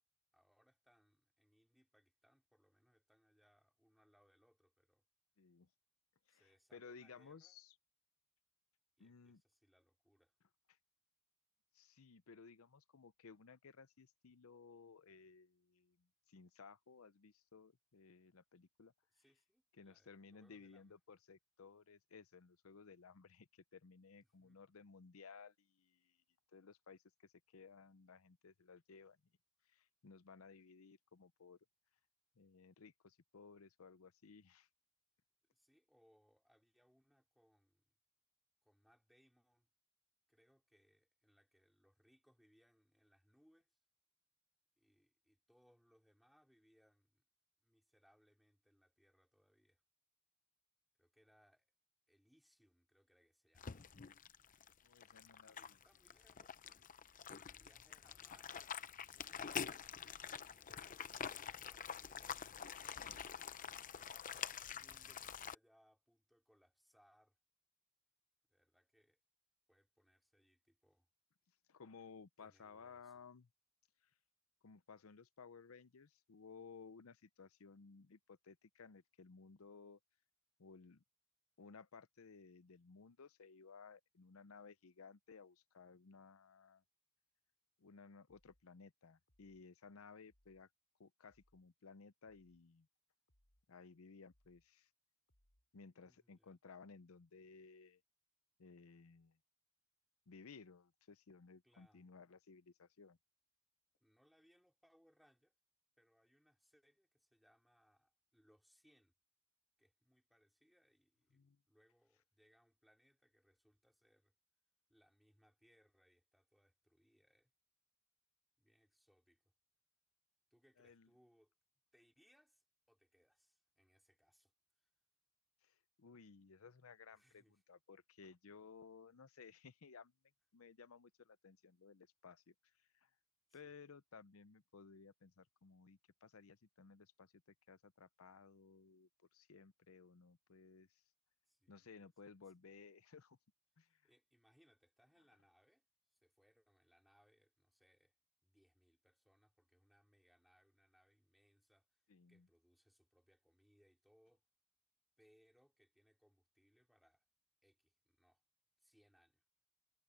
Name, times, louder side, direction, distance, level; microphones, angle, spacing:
voice 1, 0.3-5.0 6.3-7.6 9.0-10.4 19.1-20.9 24.4-24.6 35.5-37.9 38.6-39.7 40.3-43.8 44.8-47.2 47.6-49.8 51.0-51.7 52.1-53.9 55.3-57.0 57.3-62.9 63.8-64.3 64.6-67.4 68.5-69.2 69.7-71.1 72.4-73.1 96.0-96.6 101.6-102.1 104.0-105.6 106.0-109.1 109.8-114.3 114.9-117.5 118.6-119.5 120.5-121.5 121.9-124.5 124.8-124.9 127.1-127.6 133.5-133.8 141.5-142.5 144.0-148.2 148.4-152.0 152.3-154.4 155.2-157.2 157.6-158.4 158.8-159.4, equal, ahead, 4.8 m, -75 dB
voice 2, 5.4-5.7 6.3-7.7 9.0-9.4 11.7-18.9 19.8-26.2 26.5-29.2 29.7-31.6 32.4-34.7 54.8-55.8 71.7-73.5 74.0-74.1 74.6-80.0 80.6-81.0 81.6-86.8 87.8-90.7 91.0-92.9 93.7-94.9 95.7-98.0 98.6-99.4 100.3-103.2 111.3-111.6 120.8-121.1 125.6-130.1 130.5-133.1 133.5-137.3 137.7-141.0 141.7-143.4 143.8-144.0 152.1-152.5, left 5 dB, 80° left, 0.7 m, -59 dB
sound 1, 53.6-65.6, left 7 dB, 40° left, 0.7 m, -47 dB
sound 2, 88.3-88.7 89.3-89.7 90.3-90.7 91.3-91.7 92.2-92.7 93.3-93.7 94.3-94.7 95.3-95.7, equal, 65° left, 5.6 m, -78 dB
head